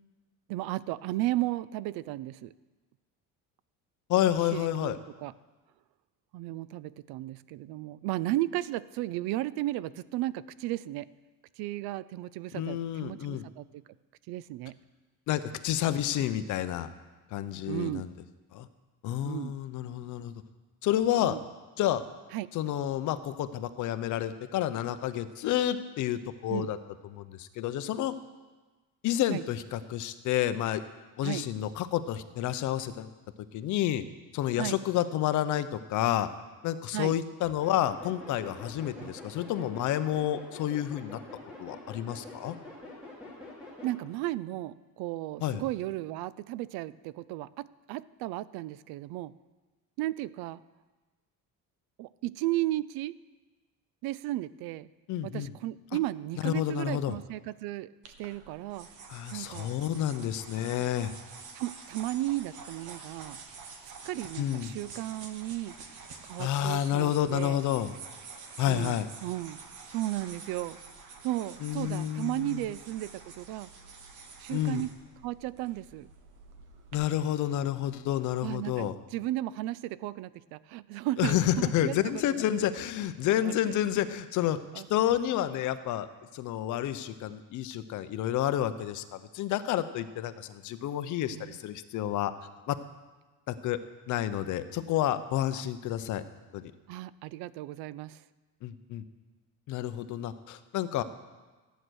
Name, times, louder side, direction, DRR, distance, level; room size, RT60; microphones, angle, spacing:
voice 1, 0.5-2.5 4.5-5.3 6.3-11.1 11.6-13.8 14.3-14.7 17.7-18.1 19.2-19.6 21.2-21.4 22.3-22.5 26.5-26.7 29.3-29.4 31.2-31.5 34.6-34.8 36.9-37.2 39.0-39.1 43.8-49.3 50.0-50.6 52.0-53.2 54.0-54.9 55.2-57.9 58.2-58.9 59.3-59.7 60.8-60.9 61.5-63.4 64.0-65.7 66.2-67.6 68.6-69.6 69.9-70.8 71.2-73.7 74.4-74.9 75.2-76.1 78.4-82.0 82.3-82.4 83.4-83.5 84.7-84.9 91.3-91.5 96.9-98.2, right 16 dB, 85° right, 18 dB, 0.5 m, -34 dB
voice 2, 4.1-5.0 12.5-13.4 15.3-16.9 17.3-18.1 18.5-18.7 19.0-20.4 20.8-21.4 21.8-22.0 22.5-26.8 27.1-28.1 29.0-30.8 31.2-33.1 33.5-34.0 34.3-36.3 36.6-41.2 41.6-42.6 45.4-45.6 55.1-55.5 56.4-57.1 59.1-61.1 64.4-64.7 66.4-67.9 68.6-69.1 71.6-72.6 74.5-74.9 76.9-78.9 81.2-84.6 84.9-92.3 92.7-92.8 93.5-93.8 94.1-96.2 96.5-96.7 98.6-99.0 99.7-101.0, left 12 dB, 55° left, 11 dB, 0.7 m, -30 dB
sound 1, 37.6-44.0, left 2 dB, 5° right, 2.5 m, -46 dB
sound 2, 58.0-76.9, right 5 dB, 55° right, 1.6 m, -48 dB
14.0 x 9.1 x 6.3 m, 1.3 s
cardioid pair, 175°, 36 cm